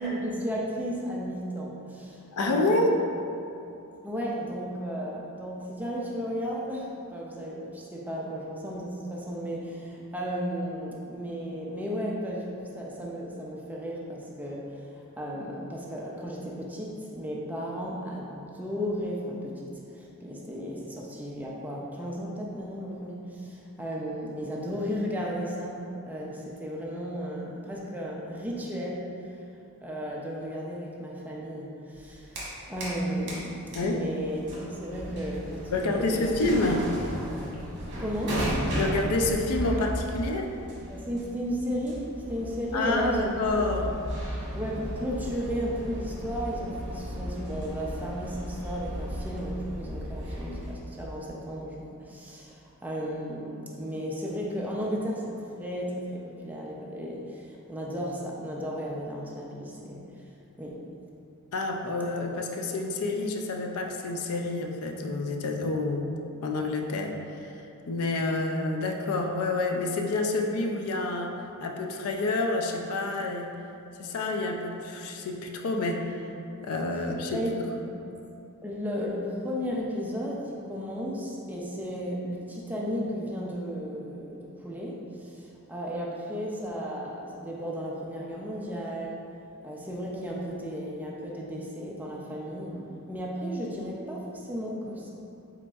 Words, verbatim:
Je suis actrice à mi-temps. Ah ouais? Ouais, donc euh, donc si jamais tu le regardes, euh, vous savez, je sais pas à quoi je ressemble de toute façon, mais euh, mais mais ouais, bah, ça, ça me ça me fait rire parce que euh, parce que quand j'étais petite, mes parents adoraient, enfin petite, mais c'est c'est sorti il y a quoi, quinze ans peut-être maintenant le premier. Euh, mais ils adoraient regarder ça. Euh, c'était vraiment euh, presque un rituel euh, de le regarder avec ma famille. Euh, et c'est vrai que... Regardez ce film. Comment? Regardez ce film en particulier? C'est une série. C'est une série. Ah, d'accord. Ouais, pour clôturer un peu l'histoire, ils ont se sont dit, bon, on va faire cette histoire avec un film. Ils ont créé un film qui va sortir en septembre, je crois. Euh, mais c'est vrai qu'en Angleterre, c'est très, très, très populaire. Et on adore ça. On adore regarder Downton Abbey. Oui. Ah, euh, parce que c'est une série, je ne savais pas que c'est une série en fait aux États-Unis, en Angleterre. Mais euh, d'accord, ouais, ouais. Mais c'est bien celui où il y a un, un peu de frayeur, je ne sais pas, c'est ça, il y a un peu, je ne sais plus trop, mais euh, je sais plus. Le, le premier épisode commence et c'est le Titanic vient de, de couler. Euh, et après, ça, ça déborde dans la Première Guerre mondiale. Euh, c'est vrai qu'il y a un peu des, il y a un peu des décès dans la famille, mais après, je dirais pas forcément que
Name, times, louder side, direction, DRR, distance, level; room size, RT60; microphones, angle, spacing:
voice 1, 0.0-2.9 4.0-29.1 29.8-32.4 32.7-36.2 38.0-38.4 40.9-43.7 44.5-60.0 60.6-60.8 77.3-77.9 78.6-89.2 89.6-95.1, equal, 5° right, -3 dB, 0.4 m, -34 dB
voice 2, 2.3-3.0 33.8-34.0 35.7-36.9 38.7-40.5 42.7-43.9 61.5-66.1 66.4-67.5 67.9-73.5 74.0-76.2 76.6-77.4, left 2 dB, 75° left, 3 dB, 0.4 m, -28 dB
sound 1, 31.9-33.0 33.3-50.7, equal, 50° right, 1.2 m, -35 dB
5.1 x 4.1 x 2.4 m, 2.7 s
head